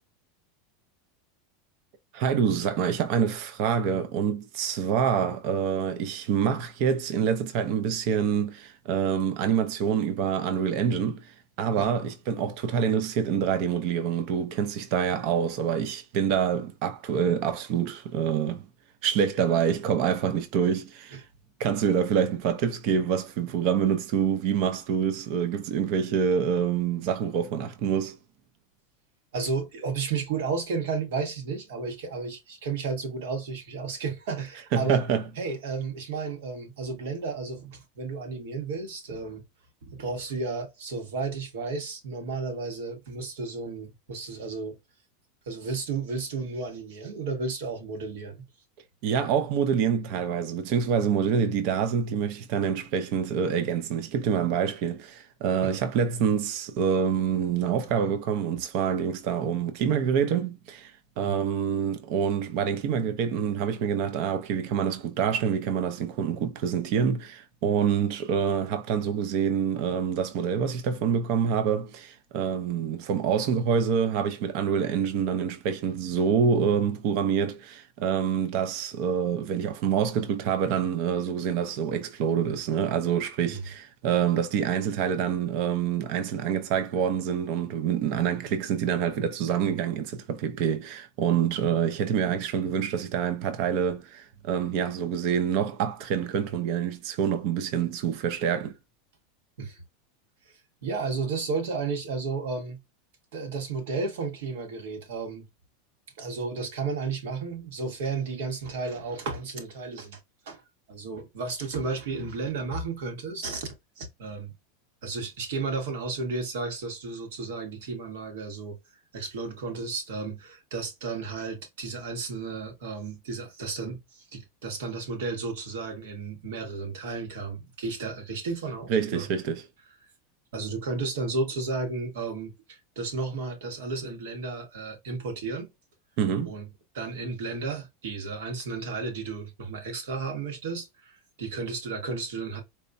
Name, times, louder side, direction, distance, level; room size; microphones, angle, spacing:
voice 1, 2.1-18.6 19.0-21.2 21.6-28.2 34.7-35.2 49.0-60.9 61.2-98.8 128.9-129.6 136.2-136.5, right 7 dB, 45° right, 0.5 m, -26 dB
voice 2, 29.3-35.0 35.4-39.4 39.8-44.8 45.5-48.4 55.6-55.8 61.2-61.3 83.5-83.6 99.6-99.8 100.4-102.8 103.3-105.5 106.2-110.2 110.5-110.6 110.9-114.5 115.0-118.8 119.1-129.3 130.5-135.7 136.4-136.7 136.9-142.6, right 4 dB, 75° right, 1.3 m, -33 dB
4.2 x 2.1 x 2.5 m
supercardioid pair, 170°, 0 cm